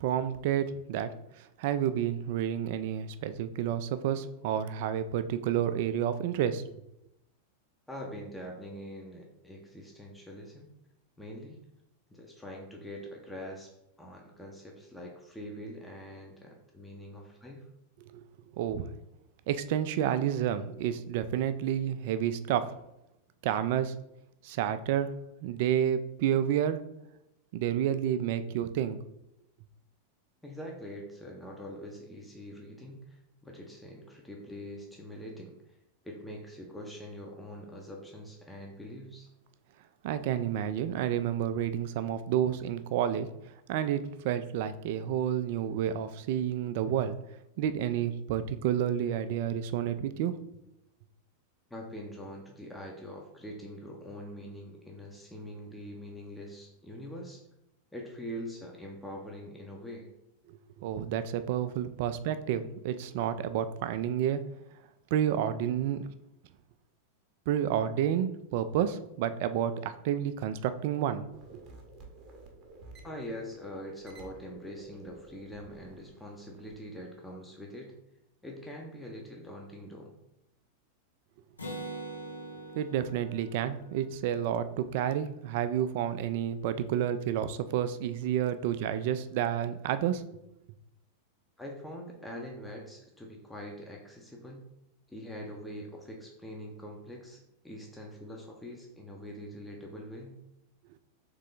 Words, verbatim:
prompted that. Have you been reading any specific philosophers or have a particular area of interest? I've been dabbling in existentialism mainly, just trying to get a grasp on concepts like free will and uh, the meaning of life. Oh, existentialism is definitely heavy stuff. Camus, Sartre, De Beauvoir, they really make you think. Exactly, it's uh, not always easy reading, but it's incredibly stimulating. It makes you question your own assumptions and beliefs. I can imagine. I remember reading some of those in college, and it felt like a whole new way of seeing the world. Did any particularly idea resonate with you? I've been drawn to the idea of creating your own meaning in a seemingly meaningless universe. It feels uh, empowering in a way. Oh, that's a powerful perspective. It's not about finding a preordained, preordained purpose, but about actively constructing one. Ah, yes, uh, it's about embracing the freedom and responsibility that comes with it. It can be a little daunting, though. It definitely can. It's a lot to carry. Have you found any particular philosophers easier to digest than others? I found Alan Watts to be quite accessible. He had a way of explaining complex Eastern philosophies in a very relatable way.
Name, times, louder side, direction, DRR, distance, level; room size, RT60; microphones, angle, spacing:
voice 1, 0.0-6.6 18.0-18.3 18.5-18.9 19.5-22.7 23.4-23.9 24.4-26.8 27.5-29.0 40.0-43.3 43.7-47.2 47.6-50.3 60.5-64.4 65.1-66.1 67.5-71.7 82.8-90.2, right 10 dB, 50° right, 12 dB, 0.3 m, -30 dB
voice 2, 7.9-10.7 11.2-11.6 12.1-17.7 30.4-35.6 36.0-39.3 51.7-57.5 57.9-60.1 73.0-77.9 78.4-80.2 91.6-94.6 95.1-100.4, equal, 5° left, -1 dB, 0.7 m, -44 dB
sound 1, 71.3-76.7, right 2 dB, 30° right, 0.8 m, -52 dB
Acoustic guitar, 81.6-85.2, right 2 dB, 80° left, 0.8 m, -43 dB
3.6 x 3.2 x 3.9 m, 0.85 s
figure-of-eight pair, 90°, 0 cm